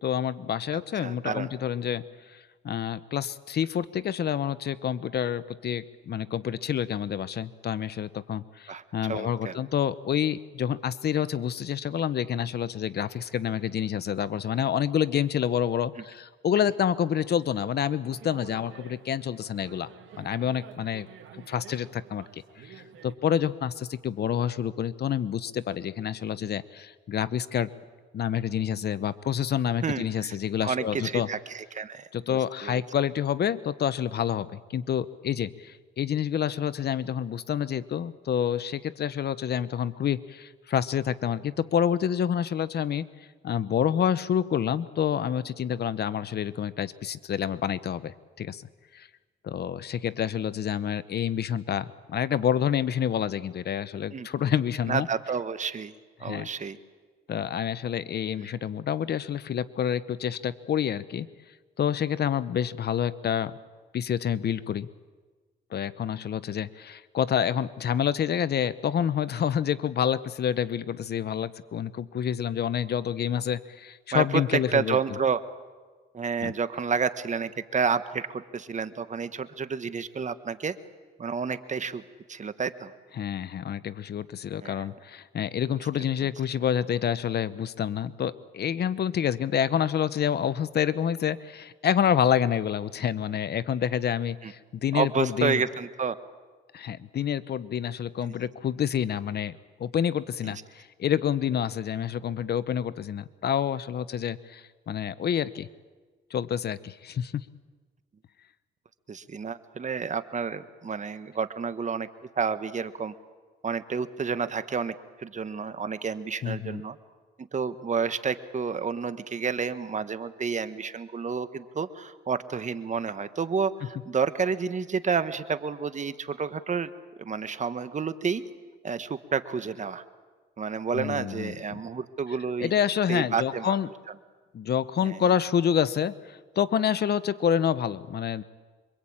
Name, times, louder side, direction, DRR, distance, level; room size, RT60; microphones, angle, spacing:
voice 1, 0.0-19.9 20.2-21.1 21.5-22.7 23.0-27.7 28.1-31.3 32.1-43.1 43.4-48.6 48.9-49.1 49.4-55.1 56.2-56.5 57.3-61.3 61.8-63.5 63.9-64.9 65.7-75.0 76.4-76.5 83.2-95.6 96.7-99.5 99.8-105.7 106.3-107.4 116.4-116.8 130.9-131.8 132.6-133.9 134.5-138.4, left 9 dB, 55° left, 16 dB, 0.9 m, -28 dB
voice 2, 0.7-1.5 8.7-9.6 29.8-30.4 30.6-32.8 54.1-54.3 54.9-55.9 56.2-56.8 58.4-58.5 74.1-75.4 76.1-80.8 81.2-82.0 82.3-82.9 84.6-85.0 85.7-85.8 86.2-86.3 94.4-94.5 94.9-96.2 98.2-98.3 100.4-100.5 109.1-112.1 112.4-113.1 113.6-117.0 117.4-126.9 127.2-128.4 128.8-130.0 130.6-132.7 133.1-133.7 135.0-135.2, right 5 dB, 35° right, 12 dB, 1.4 m, -30 dB
sound 1, 18.1-23.2, right 9 dB, 80° right, 2.4 m, -49 dB
26.0 x 24.0 x 8.8 m, 1.4 s
cardioid pair, 90°, 20 cm